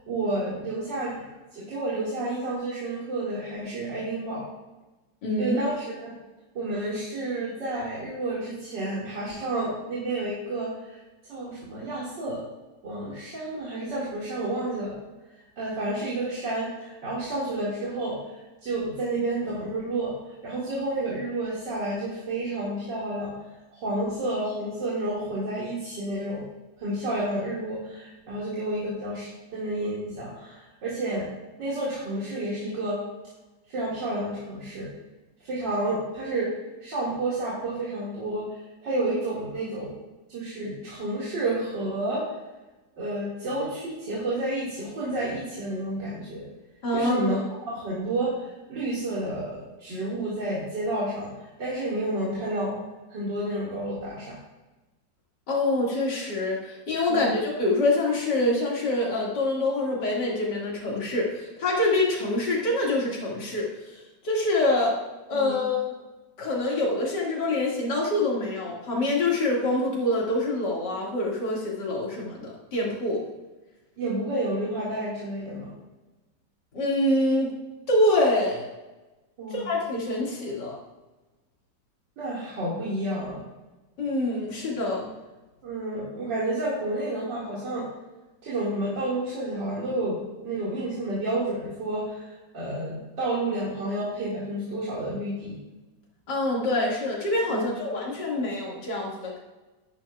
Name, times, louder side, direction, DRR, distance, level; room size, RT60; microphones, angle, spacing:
voice 1, 0.1-1.2 1.5-4.5 5.4-6.1 6.5-11.0 11.3-12.4 12.8-15.0 15.6-20.1 20.4-23.3 23.7-26.4 26.8-31.3 31.6-33.0 33.7-34.9 35.4-36.5 36.8-40.0 40.3-42.3 43.0-46.5 46.9-47.4 47.7-52.8 53.1-54.4 57.1-57.3 65.3-65.6 74.0-75.7 79.4-79.6 82.2-83.4 85.6-87.9 88.4-95.6 97.5-97.7, right 1 dB, 80° right, -7 dB, 2.9 m, -30 dB
voice 2, 5.2-5.6 46.8-47.4 55.5-65.0 65.3-65.9 66.4-73.2 76.7-77.5 77.9-78.7 79.5-80.8 84.0-85.1 96.3-99.4, left 2 dB, 70° left, -4 dB, 2.9 m, -25 dB
10.5 x 10.5 x 2.4 m, 1.1 s
omnidirectional pair, 1.9 m